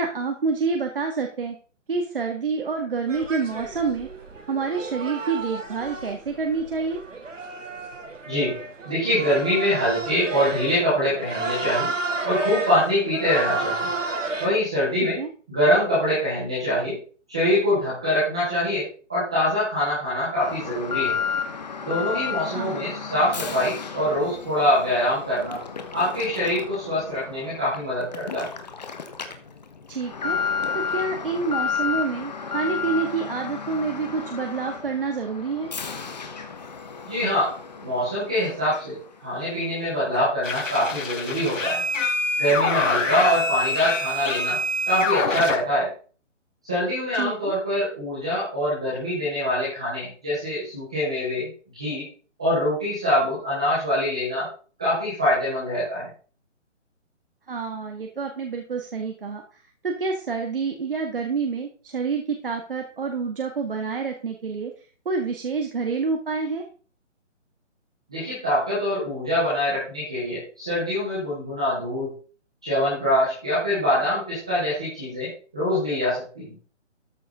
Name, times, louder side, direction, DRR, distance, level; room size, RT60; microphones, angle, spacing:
voice 1, 0.0-1.6 1.9-4.1 4.5-7.0 15.0-15.3 22.5-22.8 29.9-30.4 30.7-35.7 47.1-47.5 57.5-59.4 59.8-64.7 65.1-66.6, right 4 dB, 45° right, 3 dB, 1.9 m, -27 dB
sound 1, 3.1-14.5, right 3 dB, 85° right, 3.4 m, -32 dB
voice 2, 8.3-8.6 8.8-11.9 12.2-13.9 14.4-15.2 15.5-17.0 17.3-21.1 21.8-25.6 25.9-28.5 37.1-37.5 37.8-41.8 42.4-44.6 44.9-45.9 46.6-52.0 52.4-54.5 54.8-56.1 68.1-72.1 72.6-76.6, equal, 5° right, -9 dB, 0.8 m, -24 dB
Alarm, 20.4-39.1 39.4-39.5 40.1-40.2, left 6 dB, 35° left, 1.5 m, -32 dB
sound 2, 40.4-45.6, left 3 dB, 85° left, 4.2 m, -25 dB
13.5 x 8.0 x 3.8 m, 0.40 s
hypercardioid pair, 175°, 37 cm